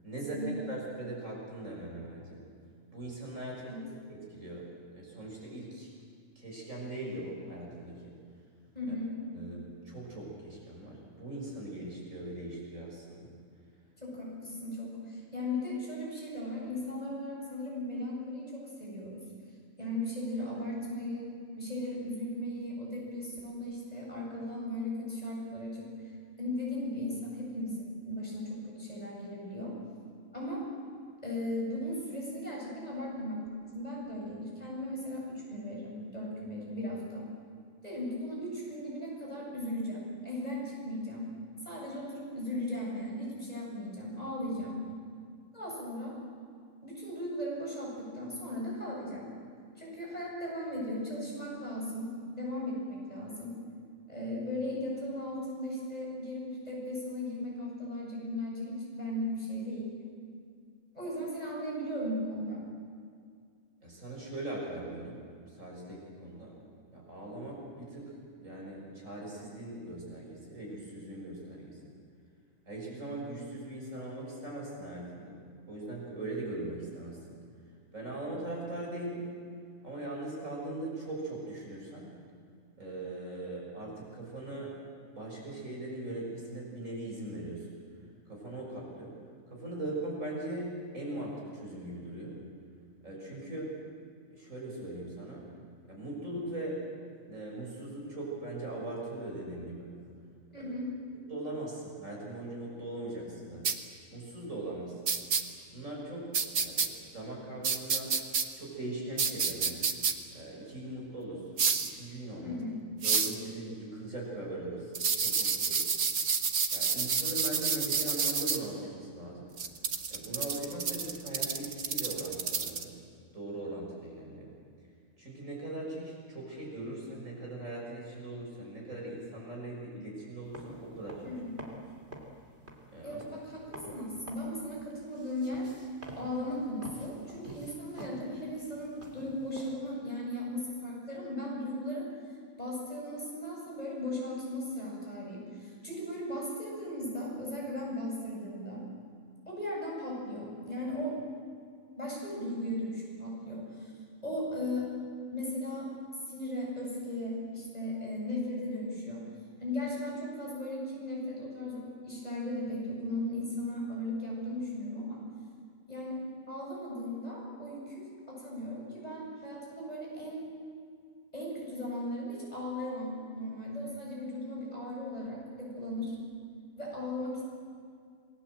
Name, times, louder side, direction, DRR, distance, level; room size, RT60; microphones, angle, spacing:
voice 1, 0.0-2.4 2.9-3.8 4.1-4.6 4.9-5.9 6.4-8.1 9.3-13.3 63.8-65.2 65.5-66.6 66.9-68.1 68.4-71.9 72.7-75.4 75.7-77.4 77.9-79.3 79.8-82.1 82.8-84.8 85.2-87.7 88.3-89.1 89.5-92.4 93.0-93.7 94.3-95.5 95.9-96.8 97.3-99.9 100.6-100.7 101.3-103.7 104.1-105.0 105.7-106.3 106.5-108.1 108.6-109.9 110.3-112.6 113.0-114.9 115.2-115.9 116.7-119.5 120.1-122.9 123.3-124.5 125.2-131.3 132.9-133.2 133.8-133.9, right 2 dB, 65° right, -2 dB, 7.0 m, -40 dB
voice 2, 8.7-9.1 14.0-19.2 19.8-25.9 26.4-29.7 30.3-30.6 31.2-33.4 33.7-37.2 37.8-41.3 41.6-44.8 45.5-46.1 46.8-49.3 49.8-53.6 54.1-59.9 60.9-62.6 100.5-100.9 112.4-112.8 131.2-131.5 133.0-135.7 136.1-142.1 142.6-148.8 149.5-151.2 152.0-153.9 154.2-154.9 155.3-155.9 156.3-159.2 159.6-165.2 165.9-166.2 166.5-170.4 171.3-176.1 176.8-177.4, left 1 dB, 30° left, -4 dB, 8.1 m, -37 dB
sound 1, 103.6-103.7 105.1-105.4 106.3-106.9 107.6-108.4 109.2-110.1 111.6-111.9 113.0-113.3 114.9-118.6 119.6-122.8, right 6 dB, 85° right, 1.8 m, -29 dB
sound 2, 130.5-139.7, right 1 dB, 50° right, 3.5 m, -49 dB
28.0 x 21.0 x 7.9 m, 2.1 s
omnidirectional pair, 1.4 m